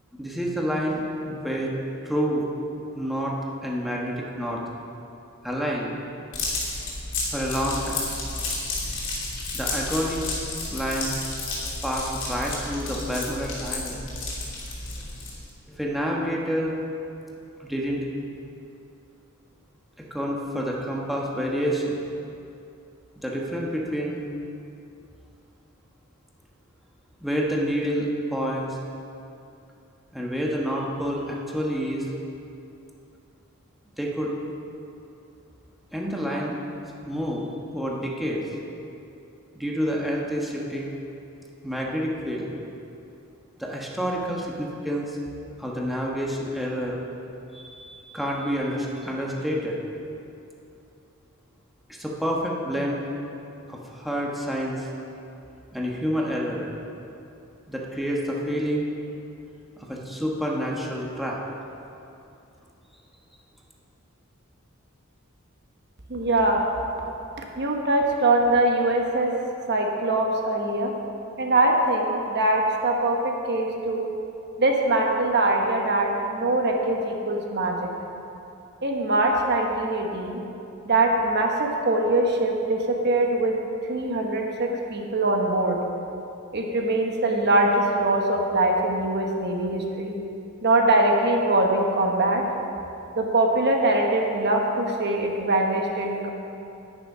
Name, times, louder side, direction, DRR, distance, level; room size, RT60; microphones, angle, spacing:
voice 1, 0.2-1.7 2.0-2.5 2.9-3.3 3.6-4.6 5.4-5.9 7.3-8.1 9.5-10.2 10.7-11.2 11.8-14.0 15.8-16.7 17.6-18.1 20.1-22.0 23.2-24.2 27.2-28.8 30.1-32.1 34.0-34.3 35.9-36.6 37.0-37.5 37.7-38.4 39.5-40.9 41.6-42.5 43.6-45.2 45.6-47.0 47.5-49.8 51.9-53.0 53.7-54.9 55.7-56.7 57.7-58.9 59.8-61.4, equal, ahead, -3 dB, 1.2 m, -28 dB
sound 1, 6.3-15.5, left 2 dB, 70° left, 2.9 m, -31 dB
voice 2, 66.1-66.6 67.6-69.3 69.7-70.9 71.4-74.1 74.6-77.9 78.8-80.4 80.9-85.8 86.5-90.1 90.6-92.5 93.2-96.3, right 2 dB, 55° right, 1 dB, 1.2 m, -23 dB
10.0 x 9.8 x 5.5 m, 2.7 s
head